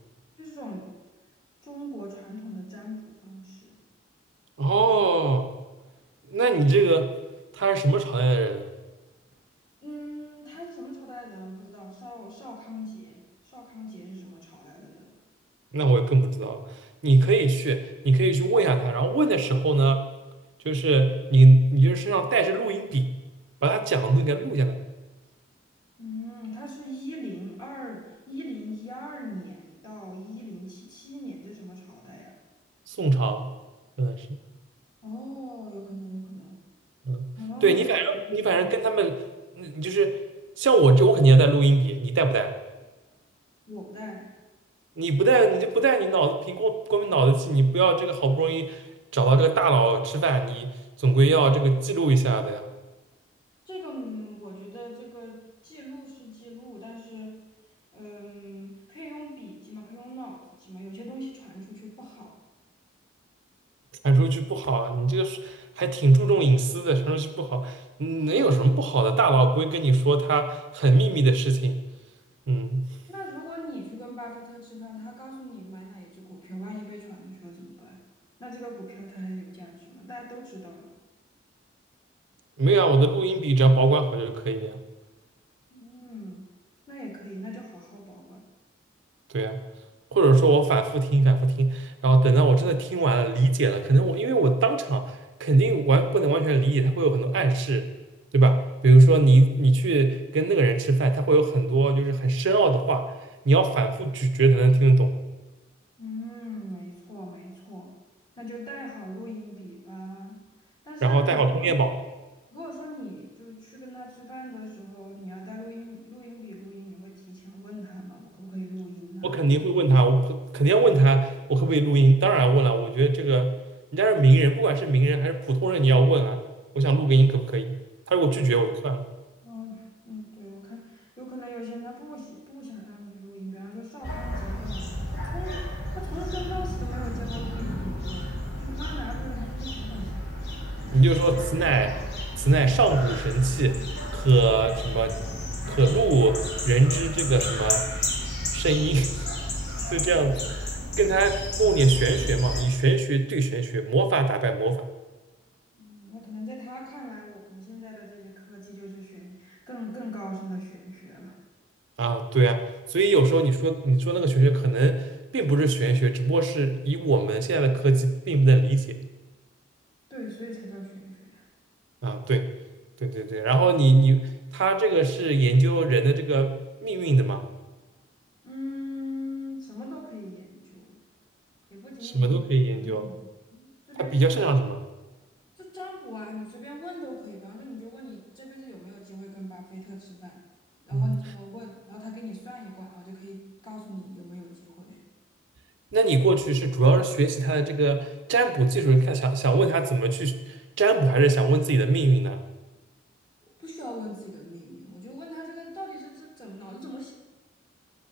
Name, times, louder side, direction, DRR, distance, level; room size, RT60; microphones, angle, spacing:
voice 1, 0.4-0.9 1.6-3.8 9.8-15.2 26.0-32.3 35.0-36.6 37.4-37.8 38.1-38.4 43.7-44.3 53.7-57.4 57.9-62.4 73.1-78.0 78.4-80.9 85.7-86.4 86.9-88.5 106.0-107.9 108.4-110.4 110.8-111.9 112.5-119.4 129.4-138.3 138.6-140.2 140.8-141.1 155.7-161.4 170.1-171.4 178.4-181.0 181.7-184.2 185.6-190.4 190.8-195.0 203.4-207.1, equal, 25° left, -2 dB, 1.4 m, -40 dB
voice 2, 4.6-5.5 6.3-7.1 7.6-8.7 15.7-16.6 17.0-20.1 20.6-23.1 23.6-24.8 32.9-33.5 34.0-34.3 37.1-37.3 37.6-39.2 39.6-40.2 40.6-42.5 45.0-48.8 49.1-52.7 64.0-71.8 72.5-72.9 82.6-84.8 89.3-89.6 90.1-95.0 95.4-97.9 98.3-103.1 103.5-105.1 111.0-111.9 119.2-123.5 123.9-126.4 126.7-127.8 128.1-129.1 140.9-142.0 142.4-143.8 144.1-145.1 145.7-146.4 146.6-147.9 148.5-149.3 149.9-150.6 151.0-154.8 162.0-162.6 162.9-165.1 165.3-169.0 172.0-172.5 173.0-177.4 182.0-183.1 184.0-184.8 190.9-191.1 195.9-200.4 200.8-202.4, right 3 dB, 90° right, 9 dB, 0.5 m, -21 dB
sound 1, 134.0-152.6, left 1 dB, 60° left, 1.1 m, -32 dB
7.8 x 6.2 x 2.7 m, 1.2 s
head